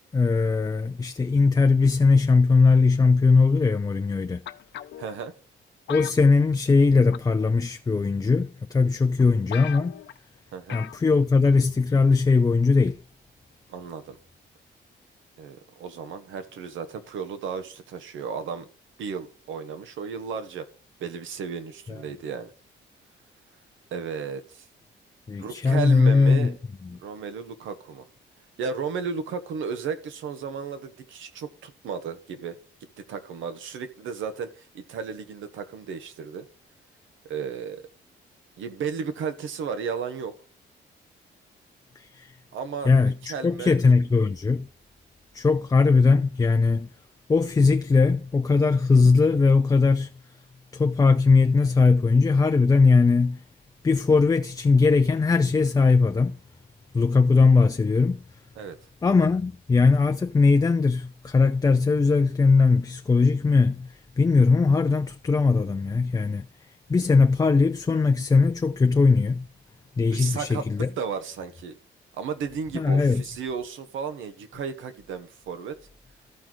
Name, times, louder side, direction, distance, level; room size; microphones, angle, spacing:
voice 1, 0.1-4.4 5.9-9.9 10.7-13.0 21.9-22.0 25.3-26.6 26.9-27.0 42.0-42.3 42.8-44.7 45.3-46.9 47.3-50.1 50.7-53.4 53.8-56.4 56.9-58.2 59.0-66.5 66.9-69.5 70.0-70.9 72.7-73.2, left 4 dB, 20° left, 0.5 m, -20 dB
sound 1, 4.5-5.1 5.9-6.8 7.1-7.4 8.3-8.4 8.9-9.0 9.2-9.3 9.5-10.2 10.7-11.0 11.3-11.4, left 11 dB, 65° left, 0.6 m, -38 dB
voice 2, 5.0-5.3 10.5-10.8 13.7-14.2 15.4-18.7 19.0-20.7 21.0-22.5 23.9-24.7 25.4-26.5 27.0-28.1 28.6-32.6 33.0-36.5 37.2-37.8 38.6-40.4 42.5-43.8 58.6-58.8 70.1-71.8 72.2-75.8, right 6 dB, 75° right, 1.2 m, -34 dB
13.5 x 4.6 x 3.9 m
cardioid pair, 90°, 20 cm